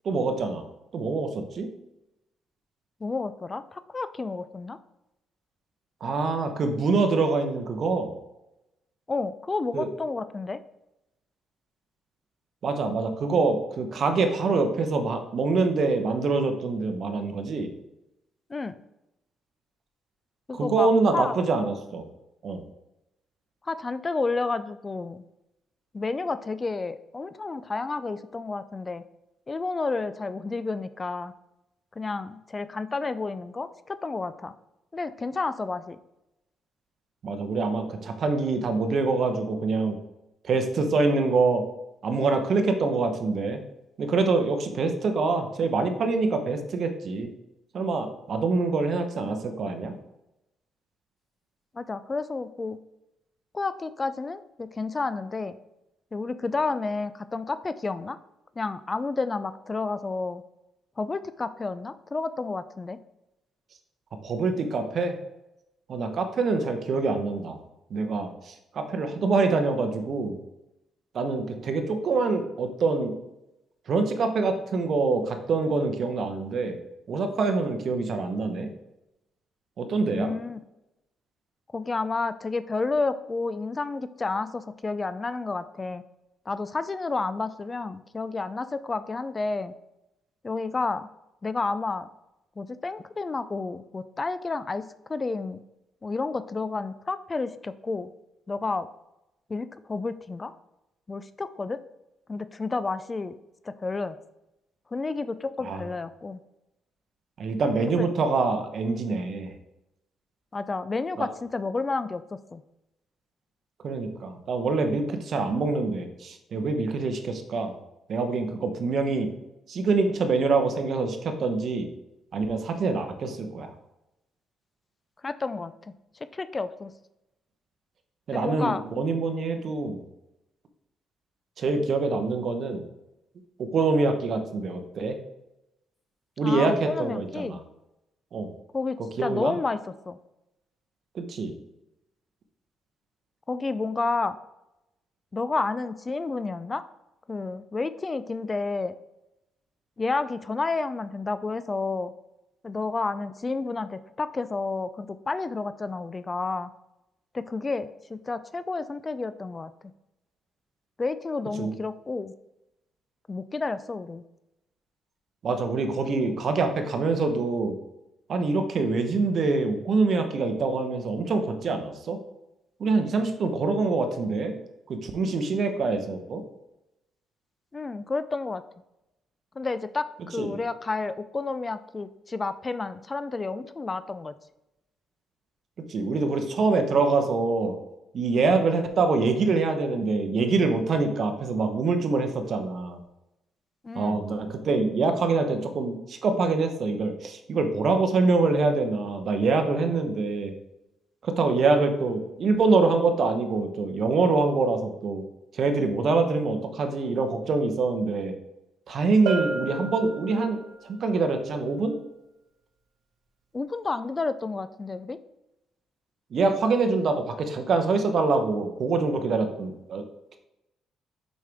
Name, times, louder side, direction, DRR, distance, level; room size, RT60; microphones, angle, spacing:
voice 1, 0.0-0.6 0.9-1.7 6.0-8.1 9.7-9.9 12.6-17.7 20.5-22.1 22.4-22.6 37.2-40.0 40.4-41.7 42.0-43.6 44.0-47.3 47.7-49.9 64.2-65.2 65.9-67.6 67.9-70.4 71.1-73.2 73.9-76.8 77.1-78.7 79.8-80.4 105.6-105.8 107.4-109.5 111.2-111.3 113.8-117.7 118.1-119.3 119.7-121.9 122.3-123.7 128.3-130.0 131.6-132.8 133.6-135.2 136.4-137.6 138.3-138.5 139.2-139.5 141.1-141.5 161.6-161.7 165.4-167.8 168.3-172.2 172.8-174.6 174.9-176.4 180.4-180.5 185.9-187.7 188.1-193.0 193.9-200.5 201.2-205.2 205.5-208.3 208.9-210.6 210.8-212.0 216.3-220.0, right 3 dB, 55° right, 6 dB, 0.9 m, -25 dB
voice 2, 3.0-4.8 9.1-10.6 18.5-18.7 20.5-20.9 21.1-21.3 23.6-25.2 25.9-29.0 29.5-31.3 32.0-34.5 34.9-36.0 51.7-52.8 53.5-55.6 56.1-58.2 58.6-60.4 61.0-63.0 80.1-80.6 81.7-86.0 86.5-89.7 90.4-91.1 91.4-92.1 92.6-95.6 96.0-98.1 98.5-98.9 99.5-100.5 101.1-101.8 102.3-103.4 103.6-104.2 104.9-106.4 108.0-108.1 110.5-112.6 125.2-126.9 128.3-128.8 136.4-137.6 138.7-140.2 143.5-144.4 145.3-146.8 147.3-148.9 150.0-152.1 152.6-156.7 157.3-159.7 161.0-162.3 163.3-164.2 177.7-178.6 179.6-184.3 193.8-194.3 213.5-215.2, left 3 dB, 30° left, 13 dB, 0.3 m, -30 dB
Bell, 209.3-210.8, right 3 dB, 85° right, 0.9 m, -31 dB
6.4 x 5.3 x 3.5 m, 0.89 s
cardioid pair, 90°, 0 cm